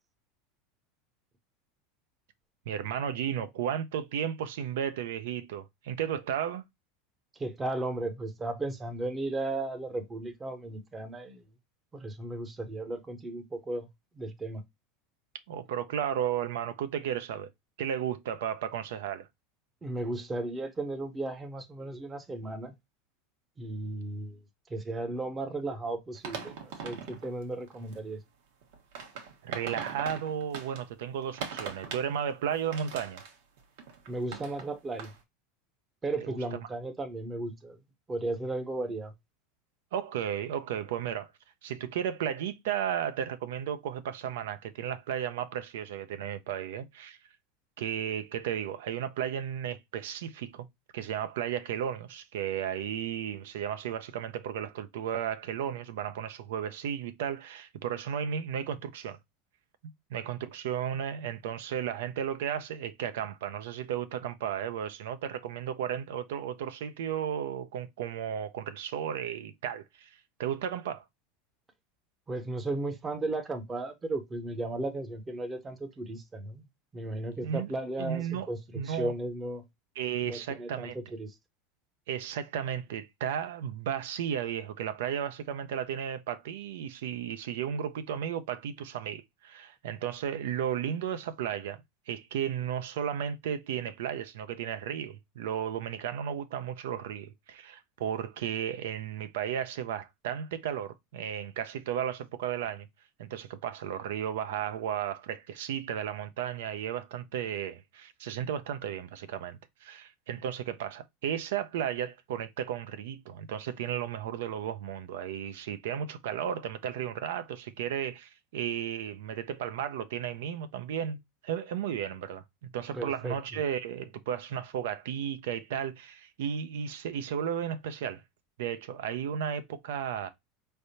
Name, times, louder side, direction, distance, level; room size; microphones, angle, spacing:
voice 1, 2.7-6.6 15.5-17.5 17.8-19.3 29.4-33.2 36.2-36.4 39.9-41.3 41.6-47.2 47.8-50.7 50.9-59.2 60.1-70.1 70.4-71.0 77.4-77.7 78.0-78.5 78.8-79.1 80.0-81.0 82.1-102.9 103.2-128.2 128.6-130.3, right 9 dB, 85° right, 0.6 m, -34 dB
voice 2, 7.4-11.4 11.9-13.9 14.2-14.6 19.8-22.7 23.6-24.4 24.7-28.2 34.1-35.1 36.0-37.8 38.1-39.1 72.3-76.6 76.9-79.6 80.2-81.3 122.9-123.4, right 2 dB, 15° right, 0.7 m, -35 dB
sound 1, 26.2-27.3 27.7-28.0 28.6-30.8 31.2-32.1 32.5-34.7 34.9-35.2, right 6 dB, 70° right, 1.3 m, -41 dB
4.5 x 3.4 x 2.7 m
supercardioid pair, 165°, 0 cm